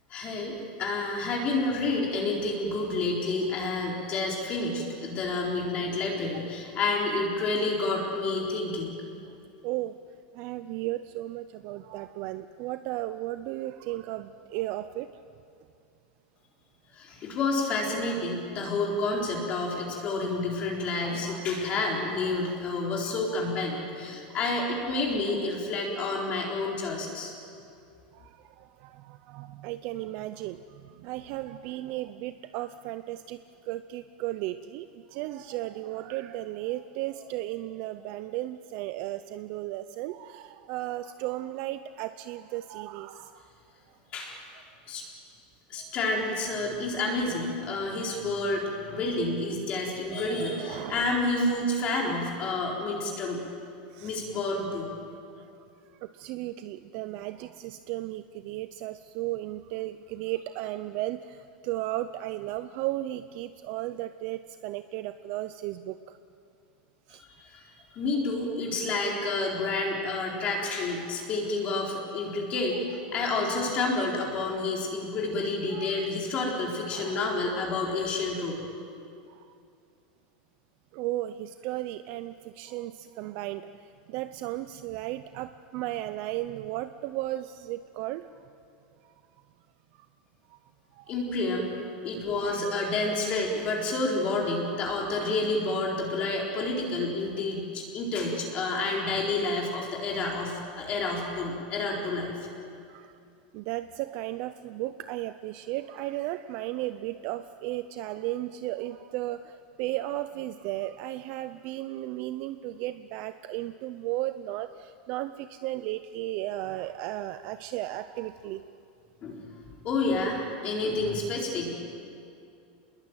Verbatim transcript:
Hey, uh, have you not read anything good lately? I have just finished The Midnight Library and it really got me thinking. Oh, I have heard so much about that one. What uh, what do you think of eh, of it? It was fascinating. The whole concept of exploring different lives you could have lived uh, was so compelling. I, it made me reflect on my own choices. I can imagine. I have been a bit of fantastic uh, kick uh, lately. Just uh, devoted the latest in the Bandon uh, Sendo lesson. Uh, Stormlight achieved the series. Stans uh, is amazing. Uh, his world building is just incredible. I'm a huge fan of uh, Midstrom, Mistborn too. Absolutely, the magic system he creates are so integrate and well throughout. I love how he keeps all the threads connected across his book. Me too, it's like a grand uh, tapestry. Speaking of intricate, I also stumbled upon his incredibly detailed historical fiction novel about ancient Rome. Oh, history and fictions combined. That sounds right up my alley. What was it called? Imperium, it was a dense read but so rewarding. The author really brought the poli- political intrigue, intrigue uh, and daily life of the era of era of to, era to life. That's the kind of book I appreciate. I do not mind a bit of a challenge if the payoff is there. I have been meaning to get back into more non non-fictional lately uh, uh, action actively. Oh yeah, anything specific?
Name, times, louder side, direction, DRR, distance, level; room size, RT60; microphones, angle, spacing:
voice 1, 0.1-8.9 17.0-27.3 44.1-44.4 44.9-45.0 45.7-53.4 54.0-54.9 67.1-72.8 73.1-78.6 91.1-91.7 92.0-102.3 119.2-119.4 119.8-121.7, left 2 dB, 25° left, -1 dB, 4.2 m, -29 dB
voice 2, 9.6-9.9 10.3-15.1 21.0-21.5 22.3-22.5 28.1-43.4 47.7-47.8 50.1-51.2 51.5-51.7 53.9-54.2 56.0-66.2 67.1-67.2 71.2-71.3 75.7-76.1 76.9-77.2 77.9-78.1 79.3-79.4 80.9-83.8 84.1-88.3 90.5-90.6 91.0-91.1 92.4-92.6 95.4-95.5 99.1-99.3 102.9-103.1 103.5-118.6, right 15 dB, 40° right, 11 dB, 0.6 m, -35 dB
26.5 x 21.0 x 9.2 m, 2.5 s
supercardioid pair, 175°, 5 cm